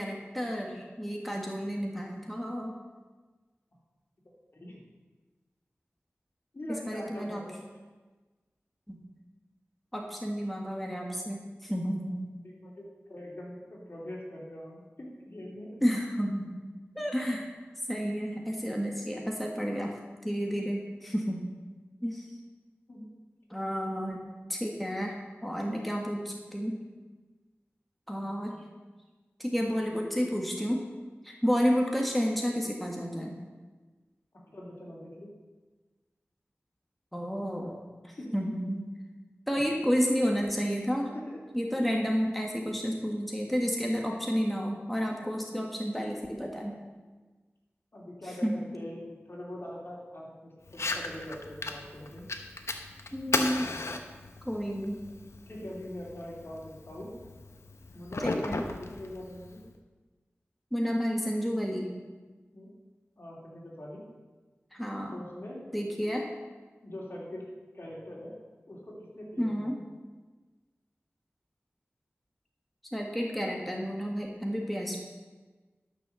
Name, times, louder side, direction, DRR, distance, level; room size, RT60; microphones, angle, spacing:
voice 1, 0.0-2.8 6.9-7.4 8.9-9.0 9.9-12.1 15.8-16.5 16.9-17.5 17.9-19.9 20.2-21.4 22.0-22.3 23.5-24.2 24.5-25.2 25.4-26.8 28.1-28.6 29.4-30.8 31.2-33.4 37.1-37.8 38.0-38.8 39.5-41.1 41.5-46.8 48.4-48.6 53.1-53.7 54.4-55.0 58.2-58.7 60.7-61.9 64.7-65.2 65.7-66.2 69.4-69.8 72.9-75.0, equal, ahead, 0 dB, 1.6 m, -31 dB
voice 2, 6.5-7.6 12.4-15.7 22.9-23.0 34.5-35.3 38.2-38.3 41.1-41.4 47.9-52.2 55.5-57.1 57.9-59.6 62.5-62.7 63.2-64.0 65.1-65.7 66.8-67.5 67.7-68.3 68.7-69.8, left 1 dB, 55° left, -3 dB, 3.4 m, -42 dB
Fire, 50.7-59.7, left 3 dB, 80° left, 0.9 m, -36 dB
12.5 x 6.5 x 6.9 m, 1.3 s
wide cardioid pair, 60°, 5 cm